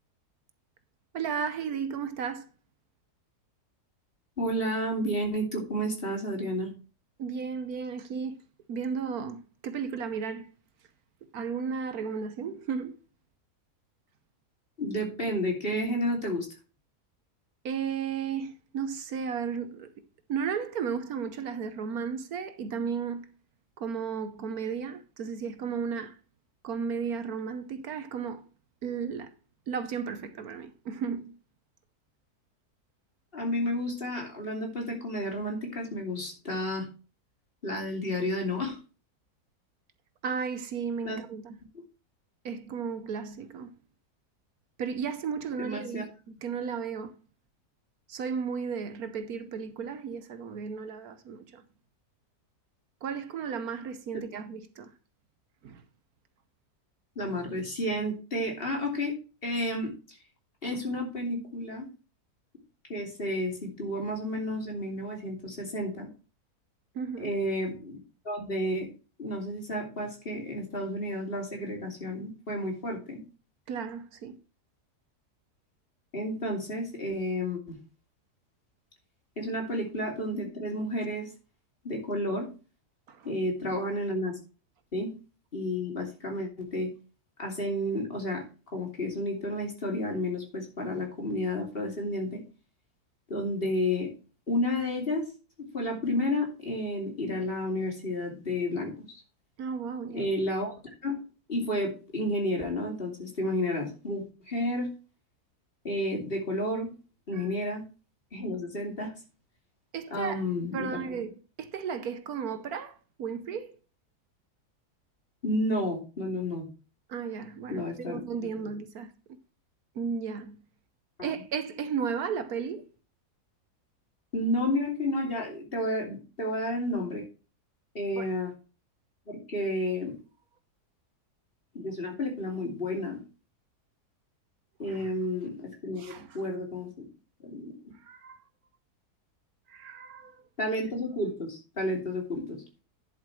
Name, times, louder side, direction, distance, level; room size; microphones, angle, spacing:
voice 1, 1.1-2.5 7.2-8.4 8.7-10.5 11.3-13.0 17.6-19.9 20.3-23.3 23.8-26.2 26.6-28.5 28.8-29.3 29.7-31.3 40.2-41.6 42.4-43.7 44.8-46.1 46.4-47.1 48.1-51.6 53.0-54.9 55.6-55.8 66.9-67.3 73.7-74.4 83.1-83.3 99.6-100.3 107.3-107.5 109.9-110.4 110.7-113.8 117.1-119.1 119.9-120.6 121.2-122.8 128.2-128.3 134.9-135.1 136.0-136.4 138.0-138.4 139.7-140.4, right 6 dB, 70° right, 1.4 m, -34 dB
voice 2, 4.4-6.7 14.8-16.5 33.3-36.9 37.6-38.8 41.0-41.2 45.6-46.0 54.1-54.4 57.2-59.1 59.4-59.9 60.6-61.9 62.9-66.1 67.2-68.0 68.2-68.9 69.2-73.2 76.1-77.8 79.4-81.3 81.8-82.5 83.2-84.3 84.9-85.1 85.5-86.9 87.4-88.4 88.7-92.4 93.3-94.1 94.5-95.3 95.6-99.2 100.1-100.7 101.0-101.2 101.5-104.9 105.8-106.9 107.3-107.8 108.3-109.1 110.1-111.1 115.4-116.7 117.7-118.2 121.2-121.3 124.3-127.2 127.9-128.5 129.3-130.2 131.7-133.2 134.8-137.1 137.4-137.7 140.6-142.6, left 1 dB, 35° left, 2.8 m, -31 dB
10.5 x 7.8 x 3.1 m
omnidirectional pair, 1.7 m